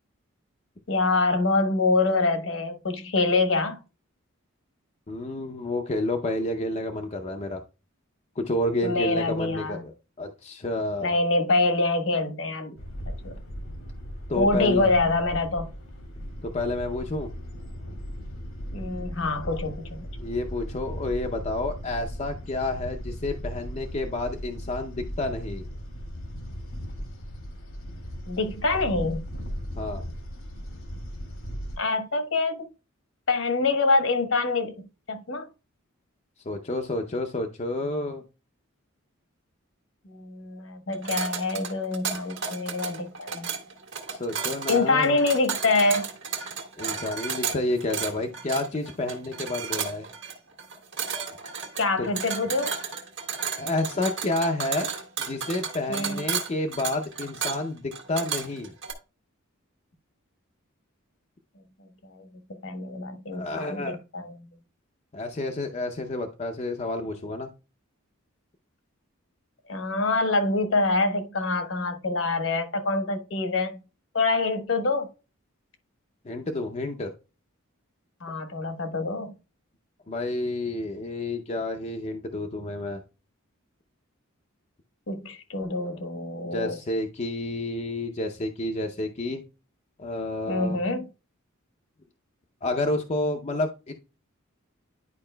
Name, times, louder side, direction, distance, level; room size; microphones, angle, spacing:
voice 1, 0.9-3.8 8.8-9.8 11.0-12.8 13.2-13.4 14.4-15.7 18.7-20.1 28.3-29.2 31.8-32.7 33.3-35.5 40.0-43.5 44.7-46.0 51.8-52.7 55.9-56.2 62.1-62.3 62.6-64.3 69.7-73.8 74.1-75.1 78.2-79.3 85.1-86.8 90.5-91.1, left 3 dB, 65° left, 1.1 m, -25 dB
voice 2, 5.1-7.6 8.4-11.2 14.3-14.9 16.4-17.3 20.2-25.6 29.8-30.0 36.5-38.2 44.1-45.2 46.8-50.1 52.0-52.1 53.6-54.9 55.2-58.7 63.3-64.0 65.1-67.5 76.2-77.1 80.1-83.0 85.8-86.0 86.4-89.4 90.0-90.8 92.6-93.9, left 2 dB, 30° left, 0.6 m, -30 dB
sound 1, 12.8-31.8, equal, 90° left, 2.1 m, -37 dB
Metal pot rattle on stove top, 40.9-58.9, right 6 dB, 60° right, 1.5 m, -33 dB
11.0 x 4.7 x 2.2 m
head